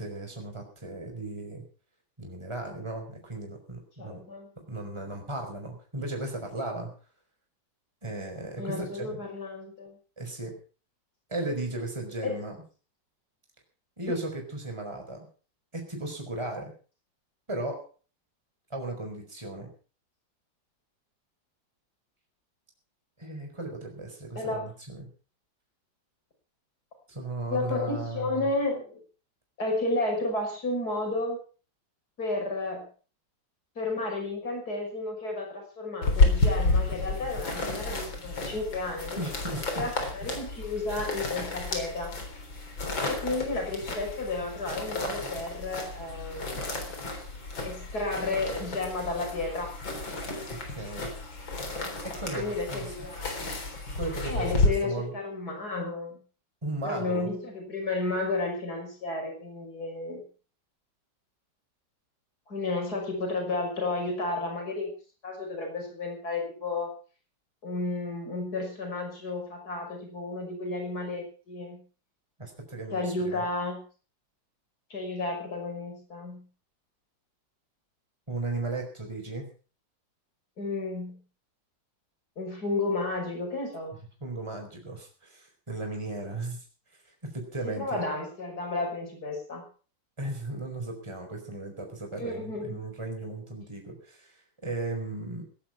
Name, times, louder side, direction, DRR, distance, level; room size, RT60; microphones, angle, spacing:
voice 1, 0.0-1.6 2.2-4.2 4.7-6.9 8.0-9.2 10.2-10.6 11.3-12.6 14.0-15.3 15.7-16.7 17.5-17.9 18.7-19.7 23.2-25.1 27.1-28.5 39.2-40.1 50.7-51.1 52.0-52.8 53.9-55.1 56.6-57.3 72.4-73.4 78.3-79.5 84.2-86.6 87.0-88.0 90.2-95.4, right 2 dB, 15° right, 2 dB, 4.5 m, -36 dB
voice 2, 4.0-4.5 8.6-10.0 12.2-12.4 24.4-24.7 27.5-29.0 29.6-31.4 32.2-32.9 33.8-39.2 39.7-42.2 43.0-46.8 47.7-49.7 52.2-53.3 54.3-56.2 56.8-60.2 62.5-64.9 65.2-66.9 67.6-71.8 72.9-73.8 74.9-76.5 80.6-81.2 82.4-83.9 87.6-89.6 92.1-92.8, left 2 dB, 55° left, 2 dB, 6.2 m, -32 dB
sound 1, 36.0-54.7, left 3 dB, 90° left, 4.5 m, -31 dB
17.5 x 11.5 x 5.9 m, 0.38 s
omnidirectional pair, 2.0 m